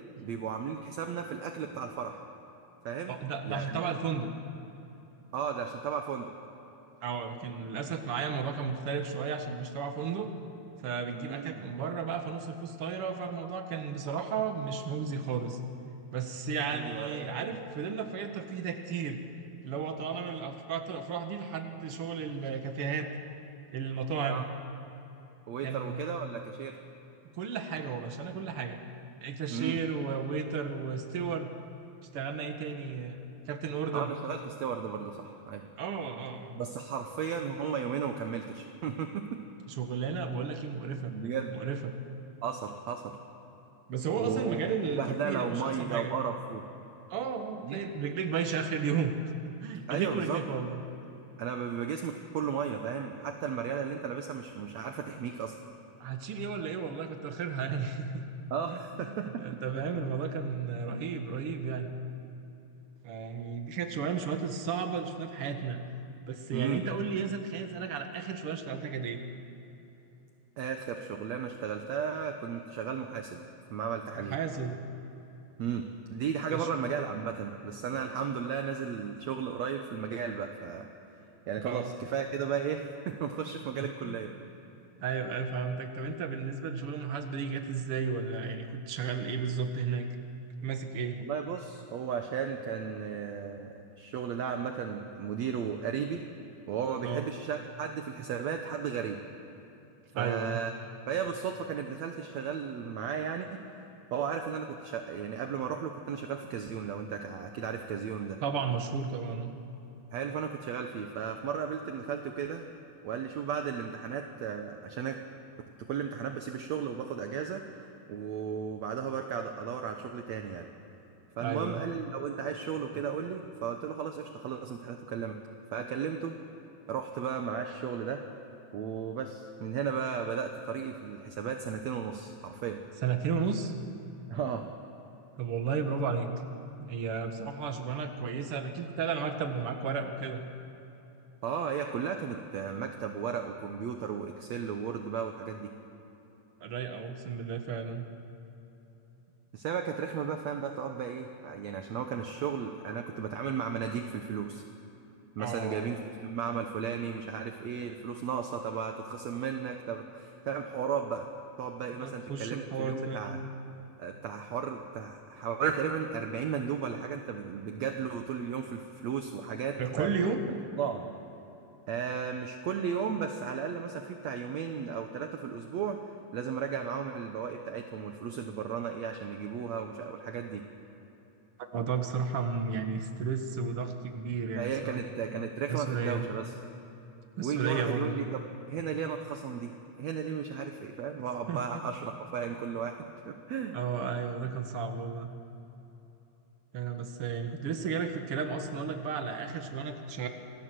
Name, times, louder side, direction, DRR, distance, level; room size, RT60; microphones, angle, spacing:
voice 1, 0.2-2.2 2.9-3.2 3.5-4.0 5.3-6.3 11.1-11.7 16.7-17.6 24.2-24.4 25.5-26.8 29.5-29.8 33.9-35.6 36.6-39.4 41.1-41.6 42.4-43.2 44.2-46.7 47.6-47.9 49.9-50.4 51.4-55.6 58.5-59.5 66.5-66.8 70.6-73.4 73.7-74.4 75.6-80.9 81.5-84.3 91.2-96.3 96.7-99.2 100.2-100.7 101.1-103.6 104.1-108.4 110.1-112.6 113.0-115.2 115.9-117.6 118.1-120.7 121.4-125.4 125.7-126.3 126.9-128.2 128.7-132.8 134.3-134.7 141.4-145.7 149.5-154.6 155.4-161.3 161.6-163.4 164.0-170.1 170.8-171.0 171.9-176.0 176.3-180.6 184.6-186.5 187.4-189.7 190.0-193.0 193.3-193.8, right 7 dB, 70° right, 5 dB, 1.8 m, -35 dB
voice 2, 3.1-4.3 7.0-10.3 10.8-15.6 16.1-19.2 19.6-23.1 23.7-24.5 25.6-26.0 27.3-28.8 29.2-31.5 32.1-34.1 35.8-36.6 39.7-41.2 41.5-42.0 43.9-46.2 47.1-49.2 49.6-50.8 56.0-58.3 58.7-61.9 63.0-65.8 66.3-69.2 74.1-74.8 76.5-76.7 81.7-81.9 83.7-84.2 85.0-90.1 90.6-91.2 97.0-97.2 100.1-100.6 108.4-109.5 121.4-121.9 133.0-133.7 135.4-136.3 136.8-140.4 146.6-148.1 155.4-155.9 161.9-163.5 169.8-170.5 181.7-185.0 185.7-186.3 187.4-188.3 191.5-191.6 193.7-195.3 196.7-200.3, right 6 dB, 50° right, 6 dB, 1.9 m, -33 dB
27.5 x 18.0 x 7.8 m, 3.0 s
omnidirectional pair, 4.3 m